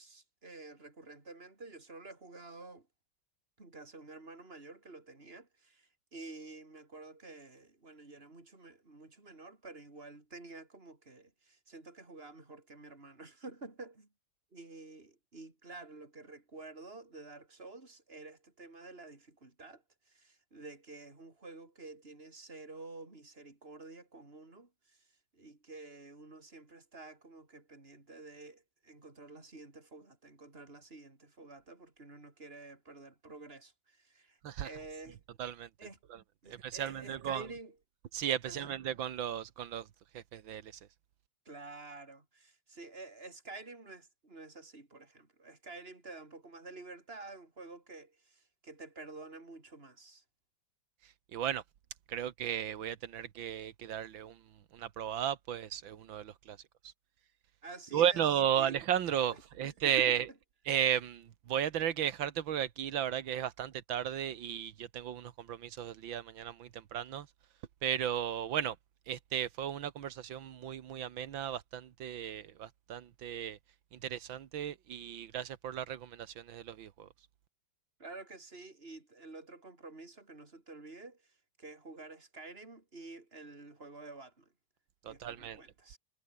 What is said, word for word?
eh, recurrentemente. Yo solo lo he jugado en casa de un hermano mayor que lo tenía. Y me acuerdo que, bueno, yo era mucho, me- mucho menor, pero igual tenía como que, siento que jugaba mejor que mi hermano. Y, y claro, lo que recuerdo de Dark Souls era este tema de la dificultad, de que es un juego que tiene cero misericordia con uno y que uno siempre está como que pendiente de encontrar la siguiente fogata, encontrar la siguiente fogata porque uno no quiere perder progreso. Sí, Eh, totalmente, es- totalmente. eh, Especialmente con, Skyrim, sí, ajá. especialmente con los, con los jefes D L Cs. Claro. Sí, eh, Skyrim no es, no es así, por ejemplo. Skyrim te da un poco más de libertad, un juego que, que te perdona mucho más. Y bueno, creo que voy a tener que, que darle un- una probada, pues es uno de los clásicos. Y Así es. bueno, Y Alejandro, este, em, voy a tener que dejarte porque aquí la verdad que es bastante tarde y yo tengo unos compromisos del día de mañana muy tempranos. Pero bueno, este fue una conversación muy, muy amena, bastante, bastante interesante y gracias por las recomendaciones de los videojuegos. claro que sí. Y el otro compromiso que no se te olvide, que es jugar Skyrim y el juego de Batman. Y después me Totalmente. cuentas.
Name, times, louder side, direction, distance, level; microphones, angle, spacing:
voice 1, 0.0-2.9 3.6-14.1 14.5-25.0 25.3-34.4 34.6-35.2 35.8-36.0 36.4-37.8 38.4-38.7 41.5-50.2 57.6-58.2 58.6-58.8 59.3-60.2 78.0-81.3 81.6-84.5 85.1-86.0, right 3 dB, 30° right, 4.6 m, -50 dB
voice 2, 35.4-35.7 36.1-36.2 36.5-37.5 38.1-39.9 40.1-40.7 51.3-51.6 52.1-54.4 54.7-56.6 57.9-60.3 60.7-67.3 67.8-68.8 69.1-73.6 73.9-77.1 85.0-85.6, right 10 dB, 80° right, 2.0 m, -34 dB
omnidirectional pair, 2.1 m